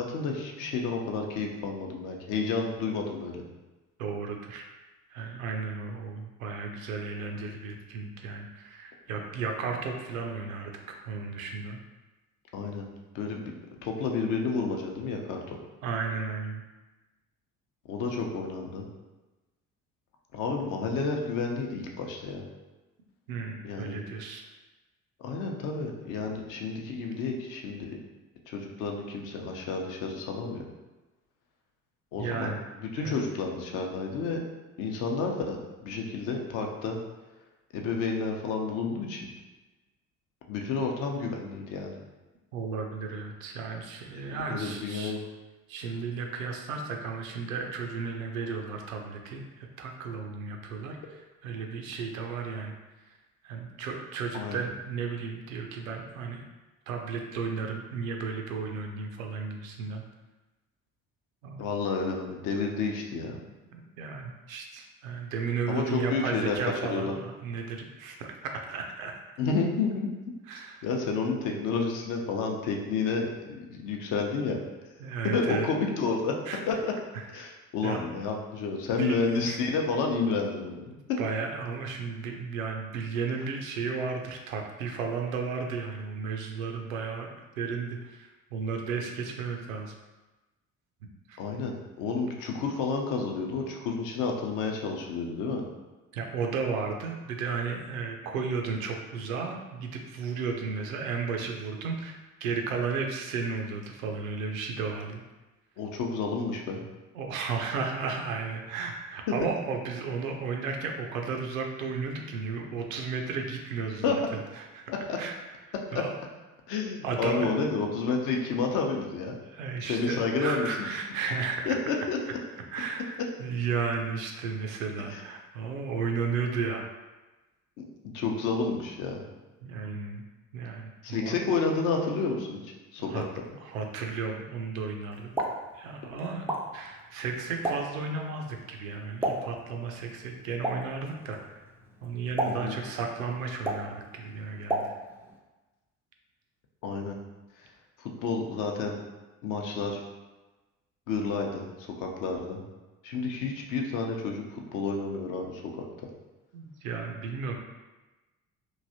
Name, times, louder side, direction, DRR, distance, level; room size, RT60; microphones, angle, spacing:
voice 1, 0.0-3.4 12.5-12.9 13.1-13.5 13.8-15.6 17.9-18.9 20.3-22.4 23.6-24.0 25.2-28.0 28.5-30.6 32.1-32.6 32.9-34.4 34.8-35.6 35.8-37.0 37.7-39.3 40.5-42.0 44.5-45.2 54.3-54.6 61.6-63.4 65.7-66.6 66.8-67.1 69.4-70.1 70.8-74.6 75.3-76.4 76.7-76.9 77.3-81.2 91.4-95.6 105.8-106.8 109.3-109.4 114.0-114.2 114.9-115.2 115.9-116.0 116.7-119.3 119.8-120.9 121.7-122.2 125.1-125.2 127.8-127.9 128.1-129.2 131.0-133.5 142.4-142.8 146.8-147.2 148.0-149.0 149.4-150.0 151.1-151.6 152.0-152.6 153.0-155.9, left 4 dB, 50° left, 2 dB, 0.6 m, -30 dB
voice 2, 4.0-4.6 5.1-11.8 15.8-16.6 23.3-24.4 32.2-32.6 32.9-33.2 42.5-45.1 45.7-52.7 53.4-56.4 56.9-60.0 61.4-61.6 63.3-63.5 63.7-69.2 70.5-70.8 75.0-75.7 76.5-76.6 77.1-77.5 77.8-78.0 79.0-79.6 81.2-87.3 87.6-89.9 91.3-91.4 96.1-105.2 107.1-114.8 115.2-115.3 115.7-116.1 117.0-117.5 119.4-121.8 122.7-123.1 123.4-126.9 129.6-130.2 130.5-131.4 133.0-133.2 133.6-135.3 135.7-141.4 142.0-144.9 156.5-157.6, right 5 dB, 75° right, 3 dB, 0.5 m, -34 dB
Explosion, 135.1-145.4, right 1 dB, 5° right, 0.3 m, -36 dB
3.1 x 2.6 x 2.6 m, 1.1 s
figure-of-eight pair, 50°, 41 cm